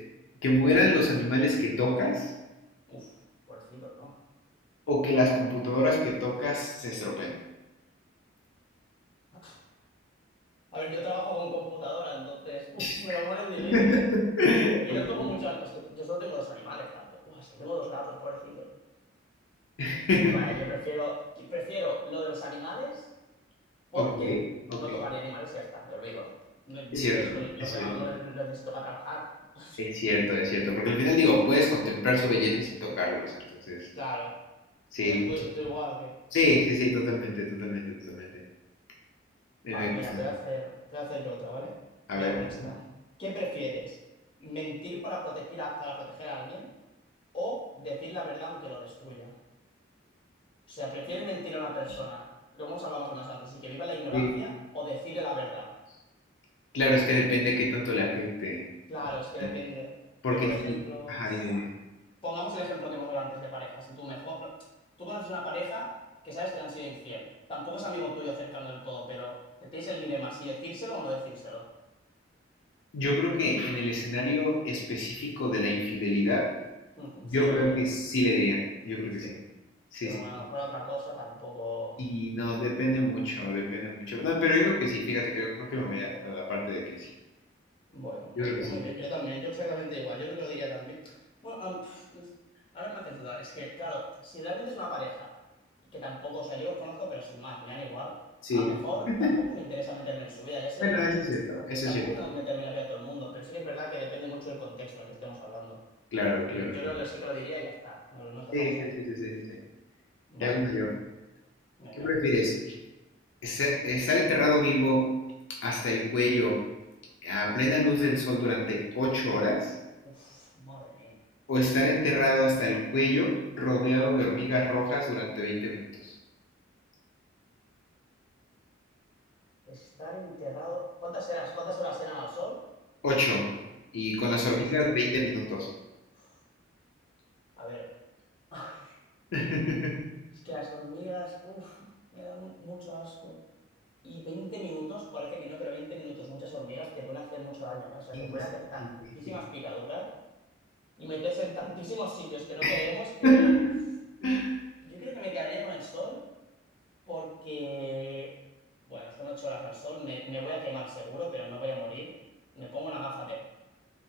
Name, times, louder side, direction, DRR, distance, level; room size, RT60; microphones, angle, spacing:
voice 1, 0.4-2.3 4.9-7.4 12.8-13.2 13.6-15.4 19.8-20.5 24.0-24.4 24.7-25.0 26.9-28.1 29.8-33.9 34.9-35.2 36.3-38.3 39.6-40.2 42.1-42.7 54.1-54.3 56.7-58.6 59.4-59.5 60.2-60.8 61.1-61.7 72.9-76.5 77.3-79.3 79.9-80.4 82.0-87.1 88.4-88.8 98.5-98.8 99.1-99.4 100.8-102.0 106.1-106.9 108.5-109.6 110.4-110.9 112.0-112.6 113.4-115.2 115.5-116.6 117.2-119.8 121.5-126.1 133.0-133.5 133.9-135.7 139.3-140.1 148.1-148.3 152.6-152.8 153.2-153.8 154.2-154.6, left 1 dB, 75° left, -2 dB, 0.4 m, -27 dB
voice 2, 3.5-4.1 9.4-9.6 10.7-14.1 14.8-18.7 20.3-23.1 23.9-24.4 24.7-26.3 26.7-29.8 34.0-34.4 35.0-36.1 39.7-41.7 42.1-42.8 43.2-44.0 44.4-46.7 47.3-49.3 50.7-55.7 58.9-59.9 60.3-61.7 62.2-64.5 65.0-65.9 66.2-71.7 76.9-77.8 79.2-79.4 80.0-82.0 87.9-91.1 91.4-92.3 92.7-95.3 95.9-98.2 98.5-101.2 101.8-105.8 106.5-108.9 110.3-110.7 111.8-112.1 120.0-121.1 129.7-132.6 134.5-135.0 136.2-136.3 137.6-137.9 138.5-139.0 140.4-141.9 142.1-143.4 144.0-150.1 151.0-153.6 154.8-156.2 157.1-158.3 158.9-162.1 162.6-163.3, equal, 30° left, -5 dB, 0.7 m, -37 dB
2.6 x 2.3 x 2.6 m, 1.0 s
head